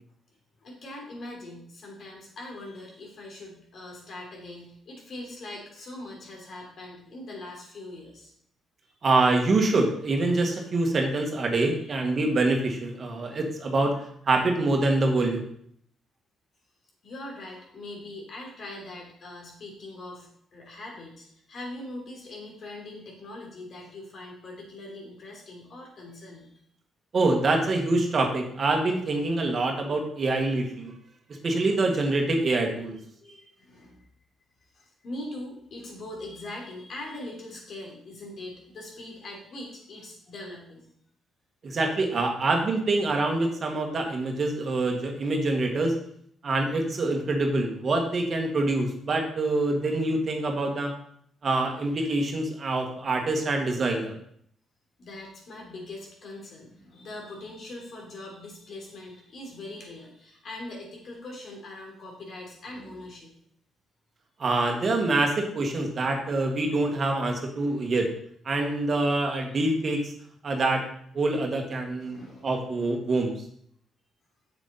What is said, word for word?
I can imagine. Sometimes I wonder if I should uh, start again. It feels like so much has happened in the last few years. Uh, you should. Even just a few sentences a day can be beneficial. Uh, it's about habit more than the volume. You're right, maybe I'll try that. Uh, speaking of r- habits, have you noticed any trend in technology that you find particularly interesting or concerning? Oh, that's a huge topic. I've been thinking a lot about A I lately, especially the generative A I tools. Me too, it's both exciting and a little scary, isn't it? The speed at which it's developing. Exactly. Uh, I've been playing around with some of the images, uh, ge- image generators, and it's uh, incredible what they can produce. But uh, then you think about the uh, implications of artist and designer. That's my biggest concern. The potential for job displacement is very real, and the ethical question around copyrights and ownership. Uh, there are massive questions that uh, we don't have answer to yet, and the deep fakes uh, that whole other can of wo- worms.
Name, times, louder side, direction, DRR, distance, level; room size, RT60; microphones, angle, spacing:
voice 1, 0.6-8.3 8.8-8.9 13.9-14.1 17.0-26.7 33.2-34.1 34.7-40.9 55.0-63.3 69.4-69.5 72.0-72.6, left 1 dB, 55° left, -1 dB, 3.3 m, -42 dB
voice 2, 9.0-14.0 14.3-15.4 27.1-30.9 31.4-33.0 41.6-46.0 46.4-50.9 51.4-54.2 64.4-68.1 68.5-70.1 70.4-70.8 71.1-73.3, right 2 dB, 45° right, 2 dB, 1.7 m, -25 dB
7.6 x 7.2 x 4.2 m, 0.65 s
cardioid pair, 90°, 0 cm